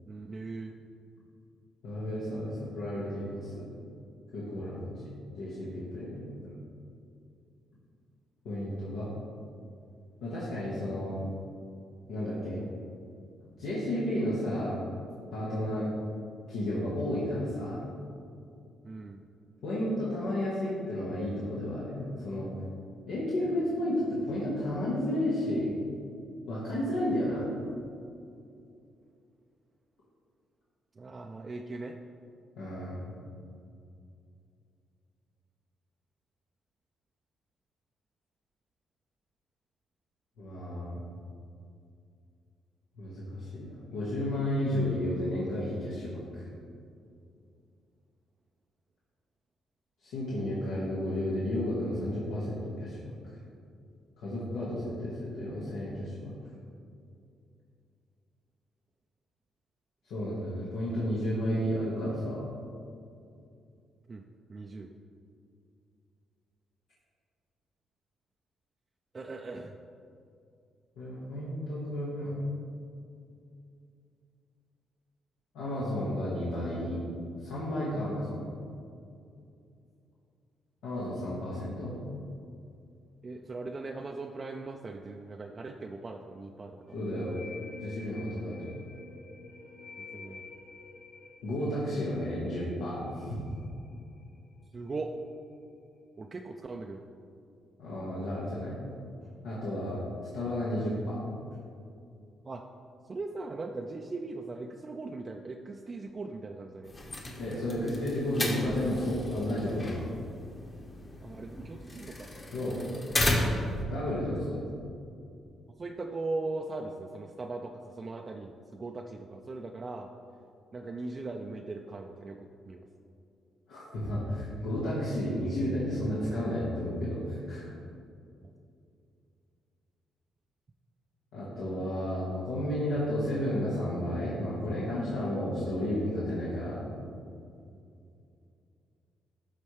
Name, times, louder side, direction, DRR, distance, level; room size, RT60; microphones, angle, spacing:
voice 1, 0.1-0.7 15.7-15.9 18.8-19.2 31.0-32.0 64.1-64.2 64.5-64.9 69.1-69.7 83.2-87.0 90.1-90.5 94.7-95.1 96.2-97.0 102.4-102.6 103.1-106.9 111.2-112.3 115.8-120.1 120.7-122.9, right 3 dB, 35° right, 3 dB, 0.4 m, -39 dB
voice 2, 1.8-3.7 4.3-5.1 5.4-6.6 8.4-9.1 10.2-11.2 12.1-12.6 13.6-14.8 15.3-15.8 16.5-17.8 19.6-22.5 23.1-25.7 26.5-27.4 32.6-33.1 40.4-41.0 43.0-46.4 50.0-53.1 54.2-56.3 60.1-62.4 71.0-72.4 75.5-77.0 77.4-78.5 80.8-82.0 86.9-87.4 87.8-88.8 91.4-93.3 97.8-98.8 99.4-100.0 100.3-101.2 107.4-110.0 112.5-112.9 113.9-114.6 123.7-127.7 131.3-136.8, left 1 dB, 90° left, -9 dB, 1.5 m, -32 dB
sound 1, 86.9-94.3, left 3 dB, 60° left, 1.4 m, -48 dB
sound 2, 106.9-113.8, left 1 dB, 30° left, 1.2 m, -34 dB
12.5 x 4.3 x 3.2 m, 2.5 s
cardioid pair, 90°, 0 cm